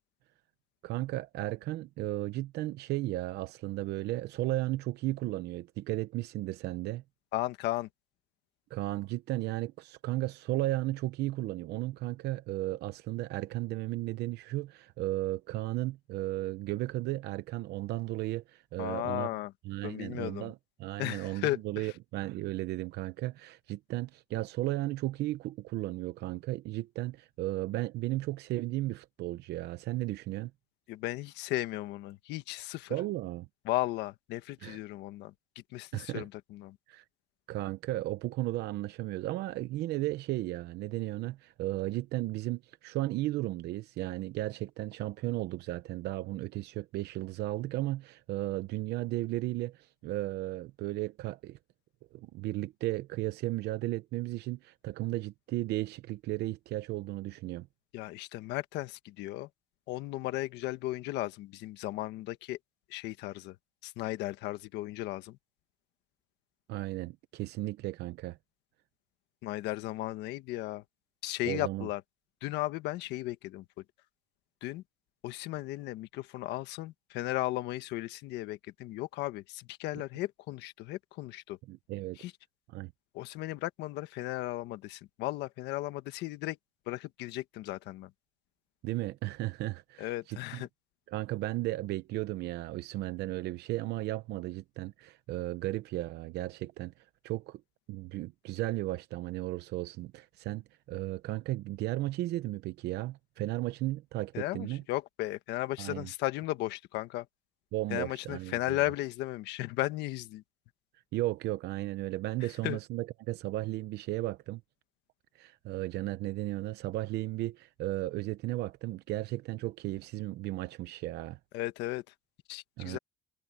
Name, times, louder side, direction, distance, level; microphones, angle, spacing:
voice 1, 0.8-7.0 8.7-19.3 19.6-30.5 32.9-33.5 34.6-34.8 35.9-36.3 36.9-37.0 37.5-51.6 52.1-57.7 66.7-68.4 71.4-71.9 81.7-82.2 82.7-82.9 88.8-90.6 91.1-97.6 97.9-104.8 105.8-106.1 107.7-108.8 111.1-114.6 115.3-121.4 122.8-123.0, right 17 dB, 80° right, 0.8 m, -35 dB
voice 2, 7.3-7.9 18.8-19.5 19.8-20.5 21.0-21.9 30.9-32.9 33.6-35.3 35.7-36.8 57.9-59.5 59.9-62.6 62.9-63.5 63.8-65.4 69.4-70.8 71.2-72.0 72.4-73.6 74.6-74.8 75.2-81.6 82.2-82.3 83.1-86.6 86.9-88.1 90.0-90.7 104.3-107.3 107.9-110.4 112.6-112.8 121.5-122.0 122.5-123.0, left 17 dB, 90° left, 1.4 m, -35 dB
cardioid pair, 110°, 17 cm